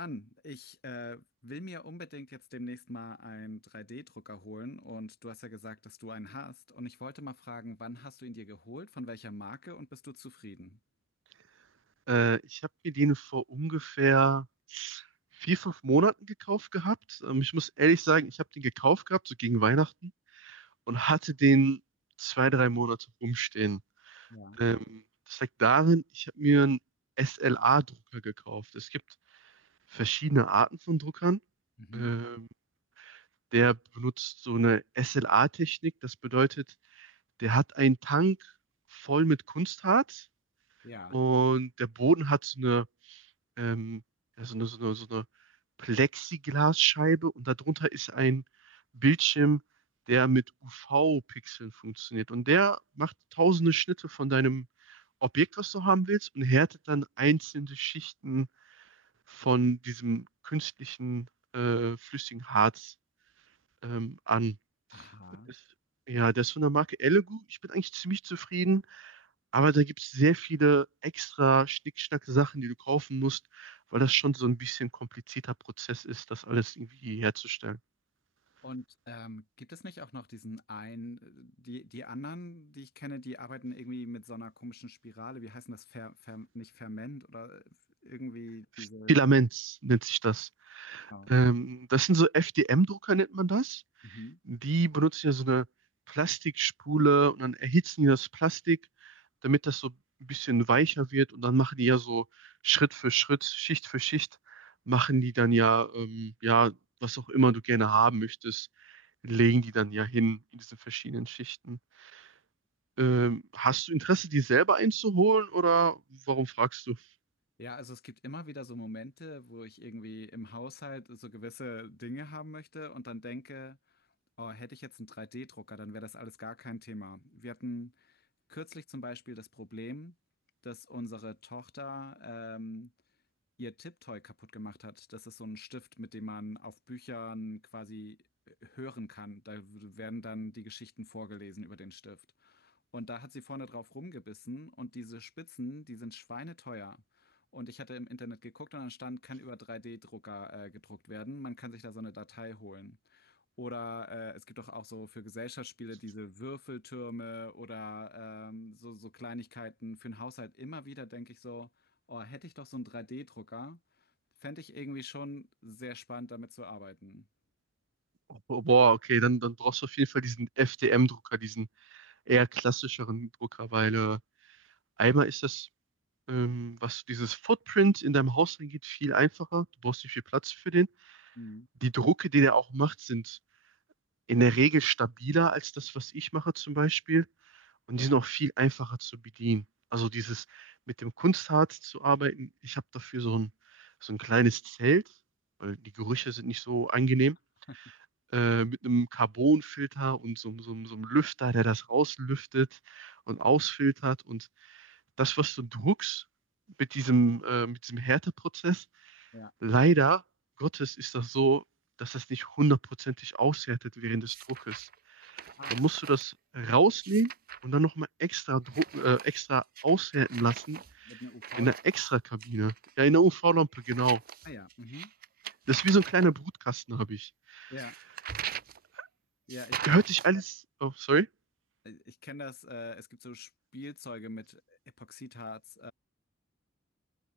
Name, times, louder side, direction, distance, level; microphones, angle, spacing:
voice 1, 0.0-10.8 24.3-24.6 31.8-32.1 40.8-41.2 64.9-65.5 78.6-87.6 88.0-89.2 91.1-91.3 94.0-94.4 117.6-123.8 124.4-128.2 128.5-130.1 130.6-132.9 133.6-138.2 138.5-161.7 162.1-163.8 164.4-167.3 181.4-181.7 187.9-188.2 197.7-197.8 209.3-209.5 215.6-215.8 221.0-221.8 224.4-225.1 227.7-227.9 229.5-230.0 231.8-235.9, left 2 dB, 55° left, 6.8 m, -43 dB
voice 2, 12.1-14.5 14.7-15.0 15.4-16.1 16.5-20.1 20.4-21.8 22.2-23.8 24.6-25.0 25.3-26.8 27.2-27.8 28.1-29.0 29.9-31.4 31.9-32.4 33.1-33.2 33.5-36.6 37.4-38.4 38.9-40.2 41.1-42.9 43.6-44.0 44.4-45.2 45.8-48.4 49.0-49.6 50.1-54.6 55.2-58.5 59.3-61.3 61.5-62.9 63.8-64.5 66.1-69.1 69.5-74.9 75.3-75.4 75.8-77.8 89.1-90.5 90.7-93.8 94.5-95.7 96.1-98.8 99.4-99.9 100.3-102.2 102.6-104.3 104.9-106.7 107.0-108.7 109.2-111.8 113.0-116.0 116.3-117.0 168.3-171.7 172.3-173.3 173.6-174.2 175.0-175.7 176.3-180.9 181.8-183.4 184.3-187.2 187.9-189.1 189.4-189.6 189.9-190.6 191.0-193.5 194.0-195.0 195.6-197.4 197.7-197.9 198.3-202.7 202.9-204.5 205.2-206.2 206.8-208.8 209.6-210.2 210.6-211.6 212.0-214.4 214.7-214.9 215.7-217.3 217.6-220.8 221.1-221.2 221.6-224.2 225.7-227.8 229.0-229.1 229.8-231.3, right 4 dB, 85° right, 0.8 m, -27 dB
sound 1, 214.3-215.0 215.2-216.2 216.9-217.7 218.6-219.4 219.8-222.1 222.4-222.9 223.7-226.3 227.8-228.8 229.5-230.3, right 9 dB, 50° right, 0.6 m, -40 dB
head